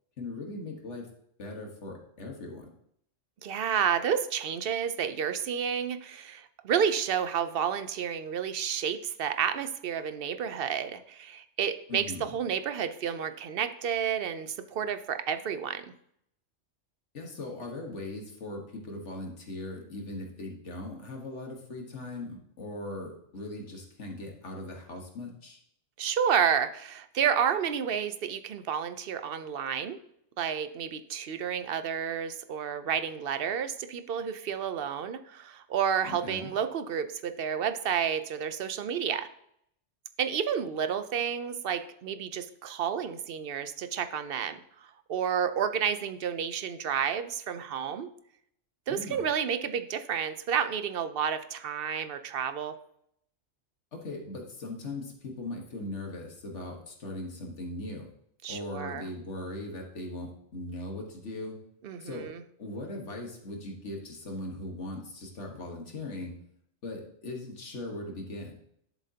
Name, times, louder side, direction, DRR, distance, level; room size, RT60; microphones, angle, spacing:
voice 1, 0.2-1.1 1.4-2.7 11.9-12.4 17.1-25.6 36.0-36.5 48.9-49.2 53.9-58.1 58.5-61.6 62.0-62.3 62.6-66.4 66.8-68.6, left 2 dB, 65° left, 1 dB, 1.7 m, -39 dB
voice 2, 3.4-15.9 26.0-30.0 30.4-39.3 40.2-48.1 48.9-52.7 58.4-59.0 61.8-62.4, right 8 dB, 60° right, 10 dB, 0.7 m, -30 dB
11.0 x 7.2 x 2.8 m, 0.70 s
omnidirectional pair, 1.3 m